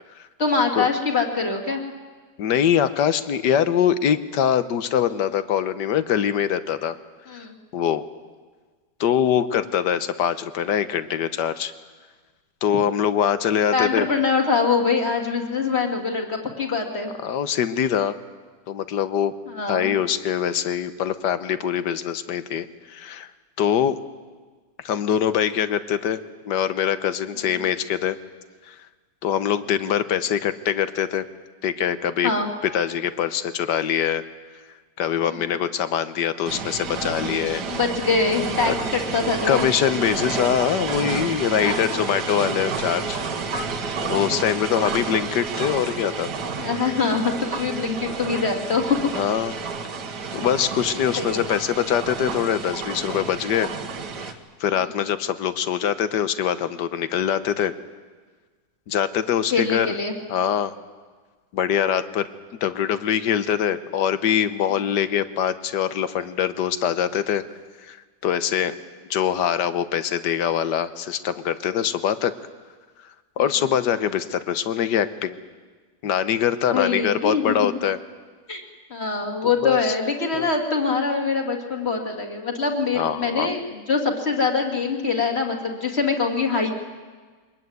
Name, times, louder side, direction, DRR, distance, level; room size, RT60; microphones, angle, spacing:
voice 1, 0.4-1.8 7.3-7.6 13.7-17.1 19.5-19.9 27.4-27.6 32.2-32.5 35.2-35.5 37.7-39.7 41.6-41.8 44.1-44.4 46.6-49.0 51.2-51.5 54.7-54.8 59.5-60.1 76.7-77.5 78.5-78.6 78.9-86.7, left 4 dB, 35° left, 3 dB, 2.7 m, -24 dB
voice 2, 2.4-7.0 7.7-8.1 9.0-11.7 12.6-14.1 17.2-18.2 18.7-19.3 19.7-23.3 23.6-24.0 24.8-26.2 26.5-28.2 28.7-28.8 29.2-31.2 31.6-32.3 32.7-34.2 35.0-37.6 38.7-38.8 39.4-43.2 44.1-46.3 49.1-49.5 50.3-53.7 54.6-57.7 58.9-60.0 60.3-60.7 61.5-62.3 62.6-67.4 67.8-68.0 68.2-68.8 69.1-72.3 73.4-75.4 76.0-78.0 79.6-80.0 80.3-80.5 83.0-83.5, left 9 dB, 75° left, 13 dB, 1.6 m, -23 dB
sound 1, 36.4-54.3, right 4 dB, 70° right, 2.1 m, -30 dB
23.5 x 20.5 x 9.5 m, 1.4 s
omnidirectional pair, 1.9 m